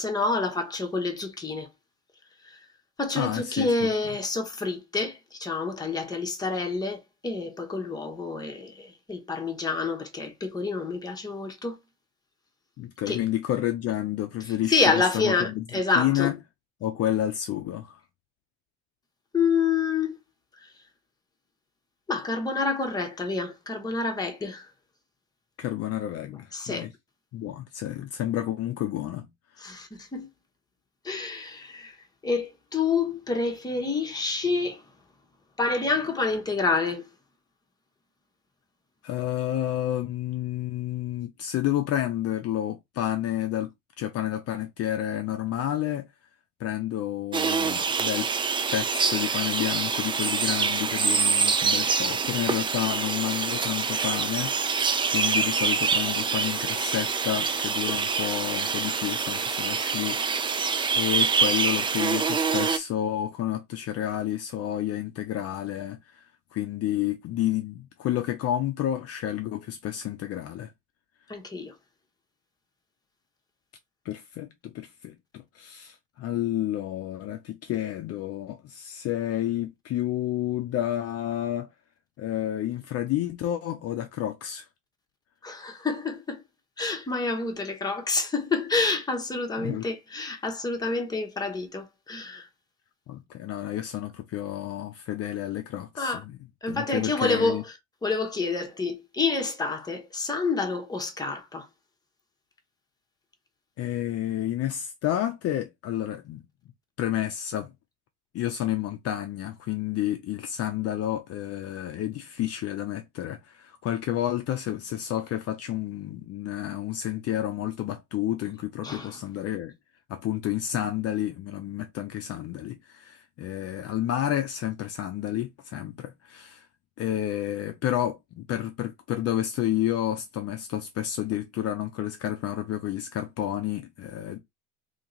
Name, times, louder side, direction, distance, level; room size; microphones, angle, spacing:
voice 1, 0.0-1.7 2.4-2.6 3.0-11.8 13.1-13.2 14.7-16.3 19.3-20.2 20.6-20.7 22.1-24.7 26.5-26.8 29.6-30.3 31.0-32.0 32.2-34.8 35.6-37.1 71.3-71.7 85.4-86.4 86.8-92.5 96.0-96.2 96.6-97.6 98.0-101.7 118.8-119.2, left 4 dB, 10° left, 1.0 m, -28 dB
voice 2, 3.2-3.9 12.8-14.8 15.1-15.6 15.9-16.3 16.8-18.0 25.6-26.9 27.3-29.3 29.5-29.7 39.0-43.7 44.0-46.0 46.6-48.3 48.7-70.7 74.0-81.7 82.2-84.7 89.6-89.9 93.1-96.3 96.7-97.6 103.8-106.4 107.0-107.7 108.3-119.7 120.1-126.7 127.0-134.4, left 12 dB, 45° left, 0.6 m, -30 dB
sound 1, 47.3-62.8, right 5 dB, 15° right, 0.3 m, -26 dB
2.9 x 2.9 x 3.9 m
cardioid pair, 130°, 35 cm